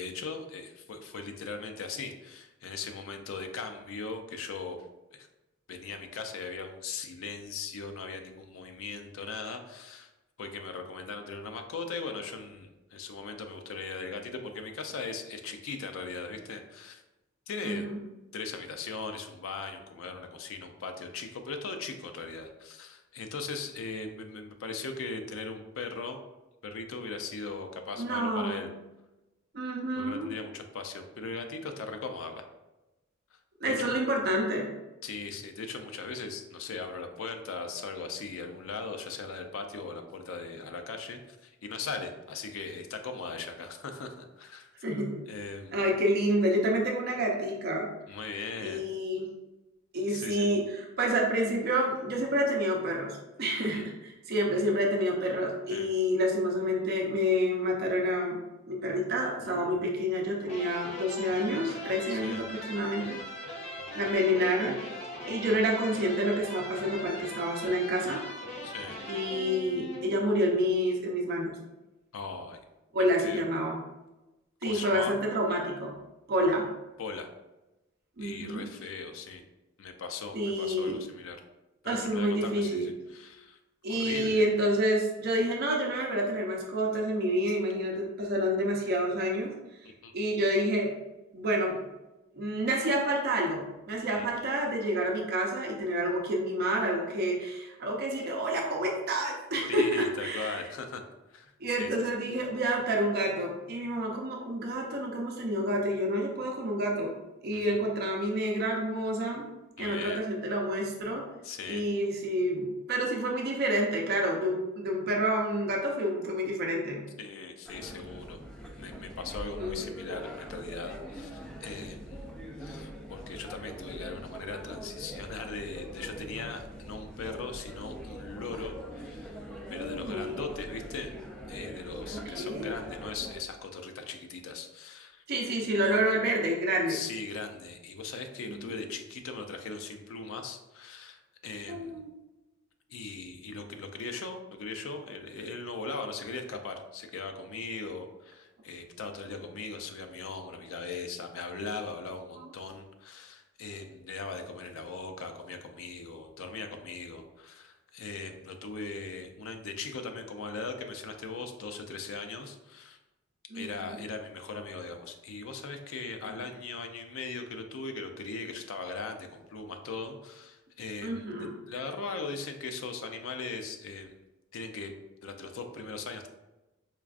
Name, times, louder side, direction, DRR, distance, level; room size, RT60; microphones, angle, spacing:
voice 1, 0.0-4.8 5.1-5.3 5.7-10.1 10.4-17.0 17.5-17.8 18.3-26.2 26.6-28.7 30.0-32.4 33.6-34.0 35.0-44.7 45.3-45.9 48.1-48.8 50.1-50.5 53.7-53.9 55.7-55.9 59.4-59.8 62.1-62.4 63.9-64.0 65.2-65.6 68.6-69.0 72.1-72.6 73.2-73.4 74.6-75.2 77.0-77.3 78.2-79.4 79.8-81.4 81.8-83.6 83.9-84.4 89.8-90.2 94.1-94.3 99.7-101.0 101.3-101.5 101.8-101.9 107.5-107.8 109.8-110.2 111.4-111.8 117.2-118.4 118.8-122.3 122.6-129.4 129.7-131.1 131.5-135.2 135.7-136.0 136.9-142.0 142.9-163.0 163.5-174.1 174.5-174.9 175.2-176.3, left 4 dB, 80° left, 6 dB, 0.4 m, -39 dB
voice 2, 17.6-18.0 28.0-28.7 29.5-30.3 33.6-34.7 44.8-45.2 45.7-47.9 48.6-49.3 49.9-63.2 63.9-64.8 65.3-68.2 69.1-71.6 72.9-73.8 74.6-76.0 76.3-76.7 78.2-78.7 80.3-81.0 81.8-82.9 83.8-89.5 90.1-90.9 91.3-91.9 92.3-100.6 101.6-107.1 107.4-109.5 109.8-111.3 111.7-117.0 119.6-119.8 129.7-130.4 132.1-132.7 135.3-137.0 138.6-138.8 141.7-142.1 152.4-152.5 163.5-164.0 171.0-171.5, equal, 50° right, 0 dB, 0.6 m, -29 dB
sound 1, 60.4-70.4, left 1 dB, 35° left, 0.7 m, -40 dB
sound 2, 117.6-133.4, equal, 5° left, 0.4 m, -43 dB
4.5 x 2.4 x 2.4 m, 1.0 s
head